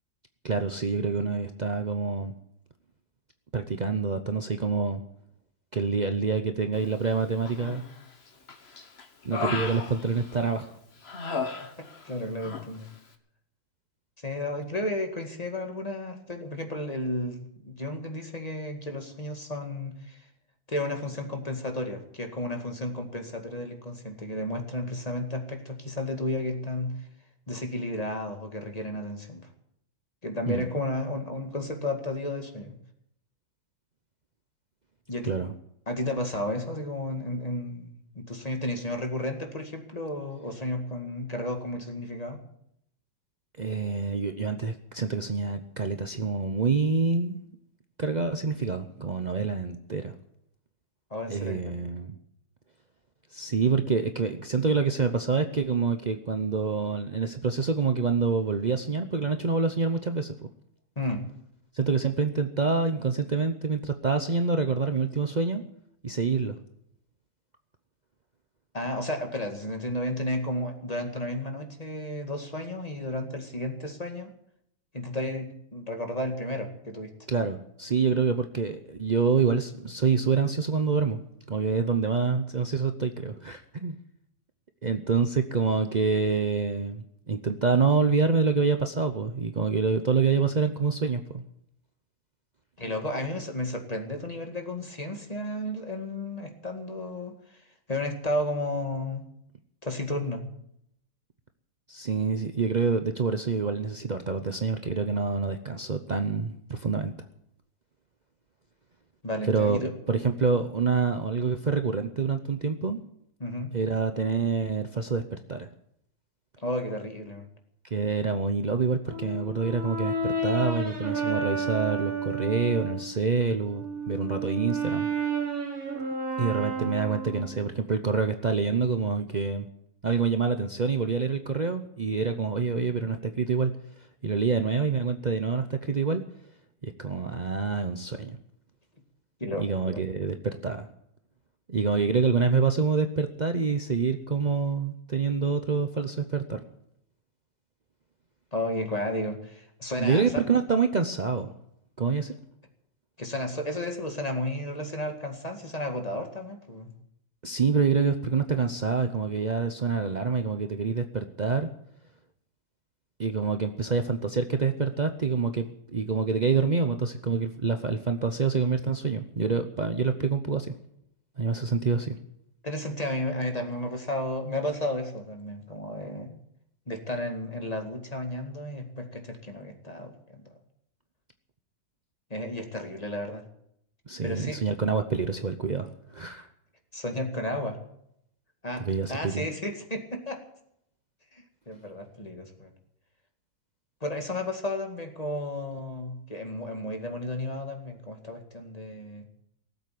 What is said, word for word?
Claro, sí, yo creo que uno está como practicando, adaptándose y como que el día, el día que tengáis la prueba de matemática no te pide que los pantalones tan abajo. Claro, claro, entiendo. Sí, no, creo que coincide con algunas teorías. Por ejemplo, el, el Jung dice que, que los sueños son, tienen una función compensatoria, que es como una función compensatoria del inconsciente, que demuestran precisamente aspectos quizás de tu vida que están desequilibrados o que requieren atención. Que también es Mm, como una- un, un concepto adaptativo del sueño. ¿Y a ti, claro. a ti te ha pasado eso? Así como en, en- en- en tus sueños, ¿tenías sueños recurrentes, por ejemplo, o, o sueños con, cargados con mucho significado? Eh, yo, yo antes siento que soñaba caleta así como muy cargado de significado, como novela entera. Ahora en serio. Eh, sí, porque es que siento que lo que se me pasaba es que como que cuando, en ese proceso como que cuando volví a soñar, porque la noche uno vuelve a soñar muchas veces, pues. Mm, Siento que siempre intentaba inconscientemente mientras estaba soñando recordar mi último sueño y seguirlo. Ah, o sea, espera, si te entiendo bien, tenés como durante una misma noche dos sueños y durante el siguiente sueño intentáis recordar el primero que tuviste. Claro, sí, yo creo que porque yo igual s- soy súper ansioso cuando duermo, como que es donde más ansioso estoy, creo. Entonces como que intentaba no olvidarme de lo que había pasado, pues, y como que lo- todo lo que había pasado eran como sueños, pues. Y loco, a mí me, sor- me sorprende tu nivel de conciencia en, en estando en un estado como taciturno. Sí, sí, yo creo que de hecho por eso yo igual necesito hartar los de sueño, porque creo que no, no descanso tan profundamente. Vale, entiendo. ¿Y Pero, tú? por ejemplo, una, algo que fue recurrente durante un tiempo Ujú. era tener falsos despertares. Oh, qué terrible, man. Que era muy loco igual porque me acuerdo que era como que me despertaba y me ponía así como a revisar los correos en el celu, ver un rato de Instagram. Y de repente me da cuenta que, no sé, por ejemplo, el correo que estaba leyendo, como que algo me llamaba la atención y volví a leer el correo y era como, oye, oye, pero no está escrito igual. Y lo leía de nuevo y me da cuenta de no, no está escrito igual. Y es como, ah, es un sueño. Qué Y loco, como qué que loco. despertaba. Y como que creo que alguna vez me pasó como despertar y seguir como teniendo otro falso despertar. Oh, qué cuático. Yo creo Suena, que es porque suena- uno está muy cansado. ¿Cómo voy a decir? que suena, su- eso, eso suena muy relacionado al cansancio, suena agotador también, pues. Sí, pero yo creo que es porque uno está cansado y como que ya suena la alarma y como que te querís despertar y como que empezáis a fantasear que te despertaste y como que, y como que te quedáis dormido, pues entonces como que la fa- el fantaseo se convierte en sueño. Yo creo, pa- yo lo explico un poco así. A mí me hace sentido así. Tiene sentido, a mí, a mí también me ha pasado, me ha pasado eso también, como de, de estar en, en la ducha bañando y después cachar que no, que estaba durmiendo. Eh, y es terrible, la verdad. Pero Sí, sí, soñar con agua es peligroso, igual cuidado. soñar con agua. Te Ah, pegas a ah, pico. sí, sí, sí. Es verdad, es peligroso, weón. Bueno, eso me ha pasado también como que es muy, es muy de monito animado también, como esta cuestión de,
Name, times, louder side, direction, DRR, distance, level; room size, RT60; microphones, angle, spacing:
voice 1, 0.4-2.3 3.5-5.0 5.7-7.8 9.2-10.7 30.5-30.7 35.2-35.5 43.6-47.4 48.0-50.1 51.3-52.2 53.3-60.3 61.7-65.6 66.0-66.6 77.3-81.2 81.5-84.0 84.8-91.4 101.9-107.1 109.5-109.8 110.1-113.0 113.7-115.7 117.9-125.1 126.4-129.7 130.0-133.7 134.2-136.2 136.8-138.4 139.6-140.9 141.7-146.6 150.0-151.5 152.0-152.3 157.4-161.7 163.2-170.8 171.4-172.2 184.1-186.5 188.8-189.4, right 5 dB, 65° right, 7 dB, 0.4 m, -26 dB
Human voice, 7.5-8.1 8.5-10.6 11.0-12.1 12.4-12.7, left 4 dB, 35° left, 1.4 m, -34 dB
voice 2, 11.8-12.9 14.2-20.3 20.7-26.9 27.5-29.5 30.2-32.8 35.1-35.3 35.9-42.4 51.1-51.9 61.0-61.2 68.7-74.3 74.9-77.1 92.8-97.6 97.9-99.2 99.8-100.4 109.2-109.9 113.4-113.7 116.6-117.5 139.4-140.0 148.5-150.4 153.2-156.9 172.6-176.3 176.9-180.5 182.3-183.4 184.2-184.6 186.9-187.8 188.6-190.4 191.3-192.7 194.0-199.3, left 1 dB, 20° left, 5 dB, 2.1 m, -33 dB
Brass instrument, 119.1-123.1 123.6-127.7, right 3 dB, 45° right, 3.3 m, -31 dB
18.5 x 8.0 x 9.5 m, 0.74 s
omnidirectional pair, 2.1 m